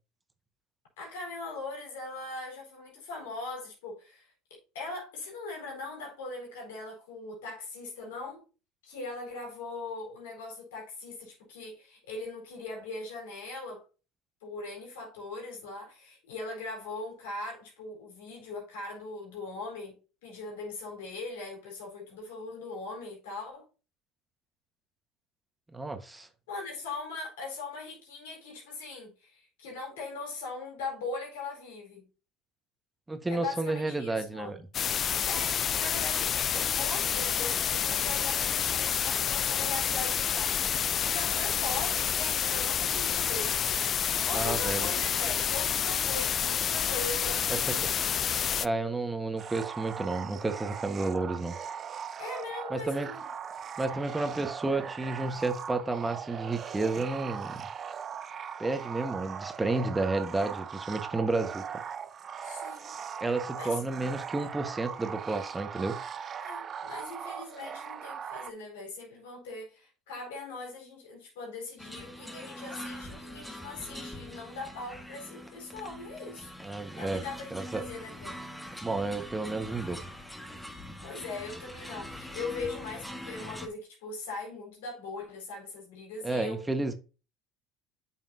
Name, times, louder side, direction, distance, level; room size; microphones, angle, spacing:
voice 1, 1.0-8.4 8.8-13.8 14.4-19.9 20.2-23.7 26.5-32.1 33.3-34.6 35.2-43.5 44.0-47.9 52.2-53.2 62.4-62.9 63.2-63.8 66.4-76.5 77.0-78.4 81.0-86.7, left 3 dB, 80° left, 4.2 m, -40 dB
voice 2, 25.7-26.3 33.1-34.6 44.3-44.9 47.5-47.9 48.6-51.5 52.7-53.1 53.8-57.6 58.6-61.6 63.2-65.9 76.6-77.2 77.5-77.8 78.8-80.0 86.2-86.9, right 3 dB, 15° right, 1.4 m, -31 dB
sound 1, 34.7-48.7, left 8 dB, 40° left, 0.4 m, -28 dB
sound 2, 49.4-68.5, right 7 dB, 40° right, 0.6 m, -40 dB
sound 3, 71.8-83.7, equal, 5° left, 1.5 m, -43 dB
9.1 x 5.8 x 2.7 m
hypercardioid pair, 80°, 0 cm